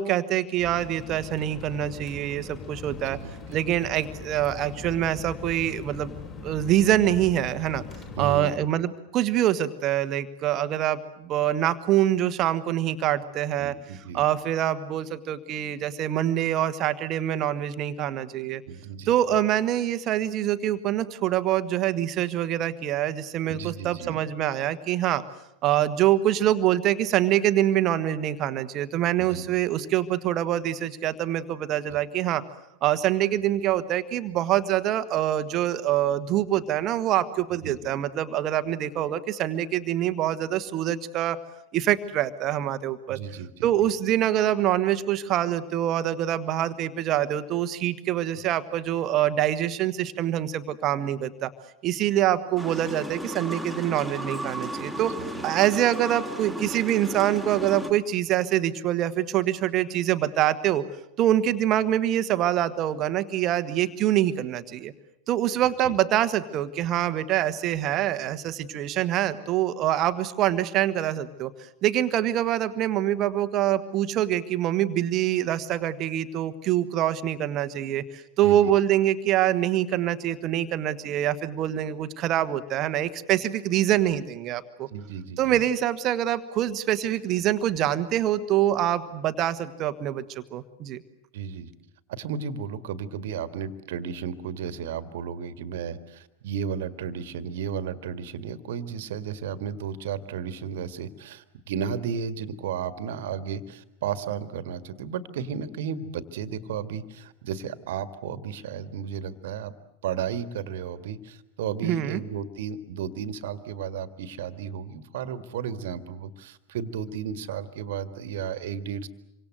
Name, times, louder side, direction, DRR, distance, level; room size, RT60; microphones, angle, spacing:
voice 1, 0.0-3.2 3.5-6.1 6.4-7.8 8.2-13.8 14.1-18.6 19.1-25.2 25.6-32.4 32.8-41.4 41.7-43.2 43.6-51.5 51.8-55.1 55.4-60.8 61.2-64.9 65.3-84.9 85.4-91.0 111.8-112.2, right 12 dB, 35° right, 11 dB, 1.4 m, -25 dB
sound 1, 0.6-8.3, left 4 dB, 30° left, 7.4 m, -41 dB
voice 2, 2.9-3.6 8.2-8.5 13.6-14.2 18.7-19.4 23.5-24.2 29.2-29.5 37.5-37.8 43.1-43.7 55.2-55.4 65.8-65.9 78.4-78.7 84.9-85.6 91.3-91.7 92.1-109.7 110.0-119.1, right 7 dB, 55° right, 12 dB, 1.9 m, -34 dB
sound 2, 52.6-57.9, right 1 dB, ahead, 3.0 m, -34 dB
27.5 x 25.0 x 7.9 m, 0.82 s
figure-of-eight pair, 90°, 0 cm